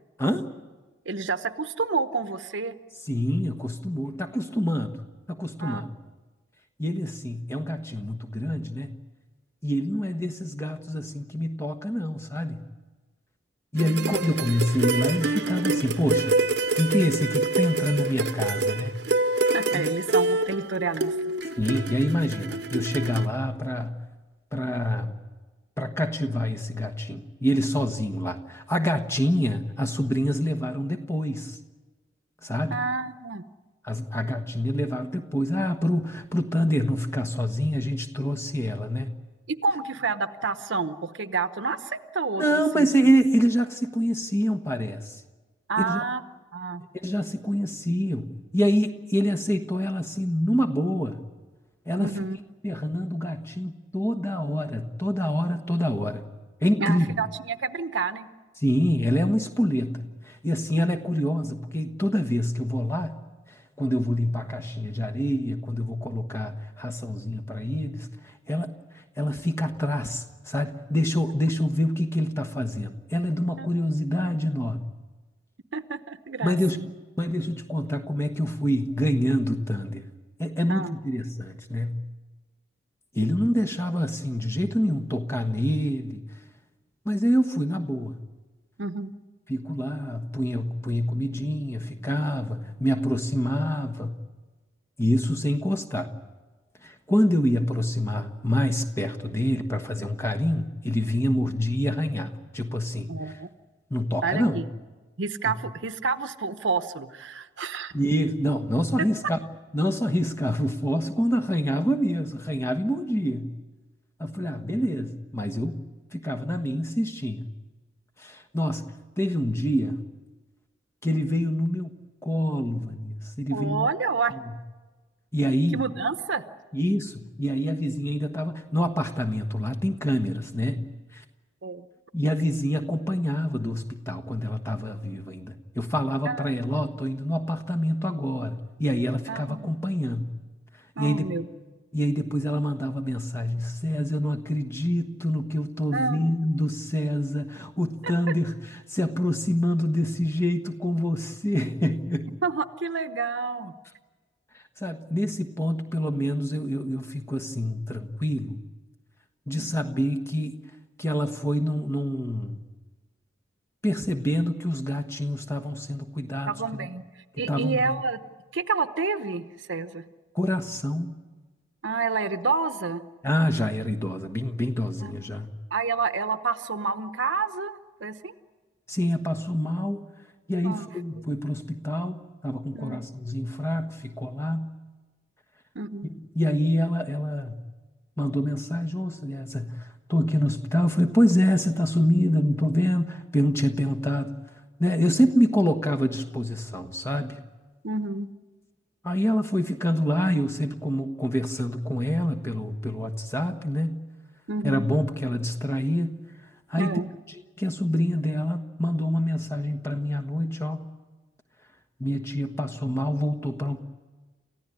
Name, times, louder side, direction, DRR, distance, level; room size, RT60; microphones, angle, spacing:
voice 1, 1.1-2.7 5.6-5.8 13.8-14.2 19.5-21.1 32.7-33.4 39.5-42.4 42.8-42.9 45.7-46.2 46.5-46.8 52.0-52.4 56.8-58.3 73.6-73.8 75.7-76.9 80.7-80.9 88.8-89.1 103.1-103.5 104.2-104.6 105.2-107.9 123.5-124.3 125.7-126.4 131.6-131.8 136.2-136.4 136.7-136.8 139.3-139.7 141.0-141.5 145.9-146.2 148.0-148.1 152.4-153.7 159.6-159.8 166.5-167.0 167.4-168.2 168.5-170.0 171.8-173.0 175.0-175.1 175.7-178.3 180.6-180.9 182.7-183.0 185.7-186.1 197.8-198.3 204.5-204.9 206.8-207.1, right 4 dB, 75° right, 11 dB, 0.9 m, -29 dB
voice 2, 3.0-5.0 5.3-5.9 6.8-8.9 9.6-12.6 13.7-16.4 16.7-18.9 19.7-19.8 21.4-24.0 24.5-25.1 25.8-31.6 32.4-32.8 33.8-39.1 42.4-45.2 45.8-46.0 47.0-51.2 51.9-52.1 52.6-56.2 56.6-57.2 58.6-63.2 63.5-74.9 76.4-76.8 77.2-80.1 80.4-82.0 83.1-86.2 87.0-88.2 89.5-94.2 95.0-96.1 96.8-103.3 103.9-104.6 105.4-105.6 107.9-109.5 109.7-113.5 114.2-115.8 116.1-117.5 118.2-118.8 119.2-120.0 121.0-123.9 124.3-124.5 125.3-125.8 126.7-130.9 131.1-131.2 132.1-140.3 141.0-141.3 141.9-152.3 154.8-158.6 159.5-160.5 161.0-162.6 163.8-166.9 167.5-168.0 170.3-171.2 173.2-175.5 178.9-180.0 180.5-184.7 186.0-187.6 188.2-194.4 194.8-197.4 199.0-204.0 204.6-206.2 206.7-207.0 207.3-210.9 212.0-213.8, equal, 15° left, 7 dB, 1.3 m, -26 dB
sound 1, 13.8-23.3, right 2 dB, 60° right, 1.0 m, -26 dB
29.0 x 15.5 x 9.9 m, 1.3 s
head